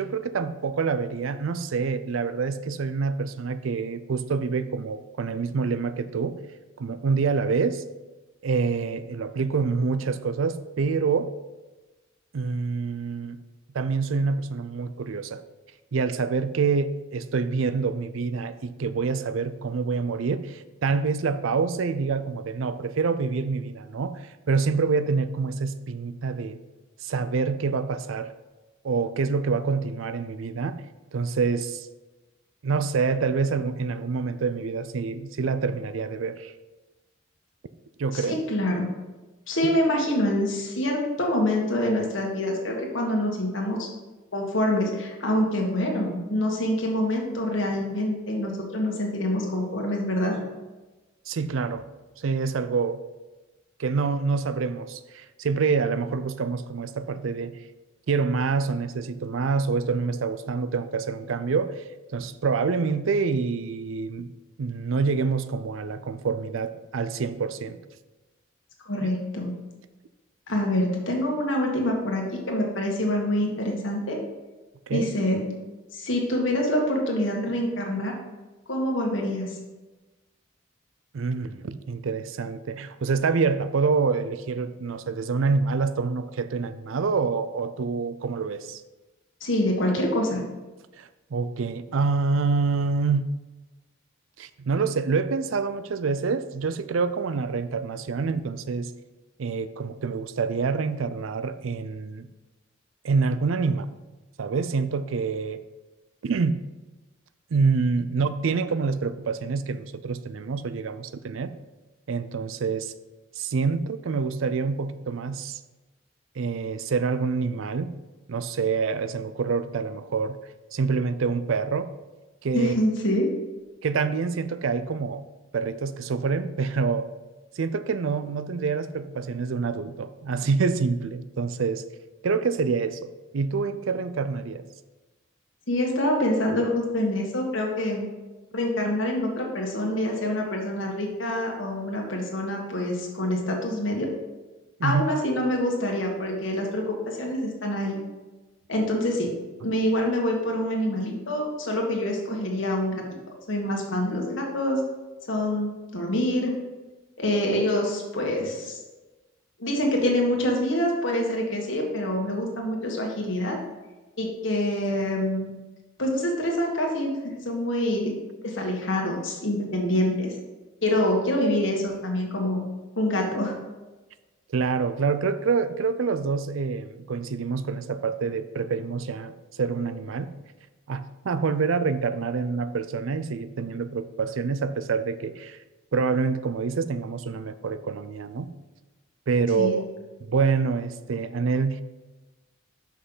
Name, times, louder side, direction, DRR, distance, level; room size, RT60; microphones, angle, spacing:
voice 1, 0.0-6.4 6.8-7.8 8.4-11.3 12.3-13.4 13.7-15.4 15.9-24.2 24.5-26.6 27.0-28.3 28.8-30.8 31.1-31.9 32.6-36.5 38.0-38.4 51.3-51.9 52.2-53.0 53.8-57.6 58.1-61.7 62.1-64.3 64.6-67.8 69.0-69.1 74.9-75.1 81.1-88.8 91.0-93.2 94.4-98.9 99.4-102.3 103.0-103.9 104.4-105.6 106.2-106.5 107.5-111.5 112.1-112.9 113.4-115.6 116.4-117.9 118.3-120.4 120.7-121.9 122.4-122.7 123.8-125.2 125.5-127.1 127.6-131.8 132.2-134.7 144.8-145.0 174.5-180.3 180.9-185.6 185.9-188.5 189.3-189.8 190.2-191.8, right 5 dB, 85° right, 13 dB, 0.5 m, -26 dB
voice 2, 38.1-38.9 39.5-43.9 44.3-50.4 68.9-69.5 70.5-74.2 74.9-75.5 75.9-78.1 78.7-79.6 89.4-90.4 122.5-123.3 135.7-138.1 138.5-144.1 144.8-148.0 148.7-149.3 149.6-153.0 153.5-154.8 155.3-156.5 157.2-158.8 159.6-163.6 164.2-165.5 166.0-167.1 167.4-168.1 168.4-170.3 170.8-172.6 172.9-173.5 189.6-189.8, left 1 dB, 75° left, 0 dB, 1.7 m, -26 dB
6.3 x 5.6 x 5.5 m, 1.2 s
head